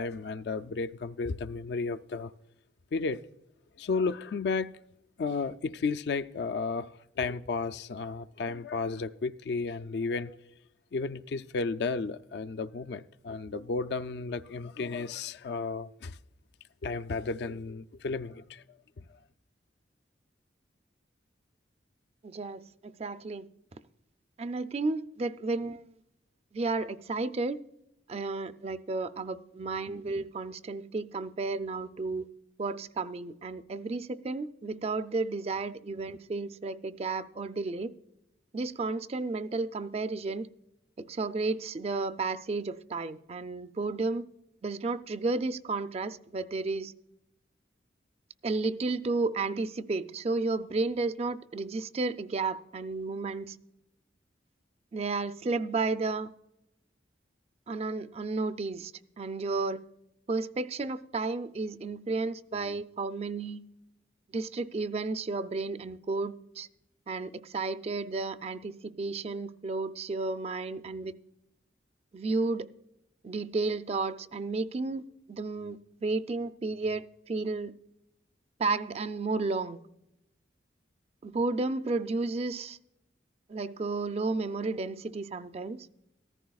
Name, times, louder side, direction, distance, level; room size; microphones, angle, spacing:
voice 1, 0.0-2.3 2.9-3.2 3.8-4.7 5.2-10.4 10.9-16.2 16.8-18.6, left 4 dB, 60° left, 0.4 m, -33 dB
voice 2, 22.2-23.5 24.4-25.8 26.5-27.6 28.1-32.3 32.6-37.9 38.5-40.5 41.0-44.2 44.6-46.9 48.4-53.6 54.9-56.3 57.7-58.9 59.2-59.8 60.3-63.6 64.3-66.7 67.1-71.1 72.1-72.7 73.2-75.0 75.3-77.7 78.6-79.8 81.2-82.8 83.5-85.8, right 3 dB, 35° right, 0.4 m, -32 dB
14.5 x 14.5 x 2.3 m
head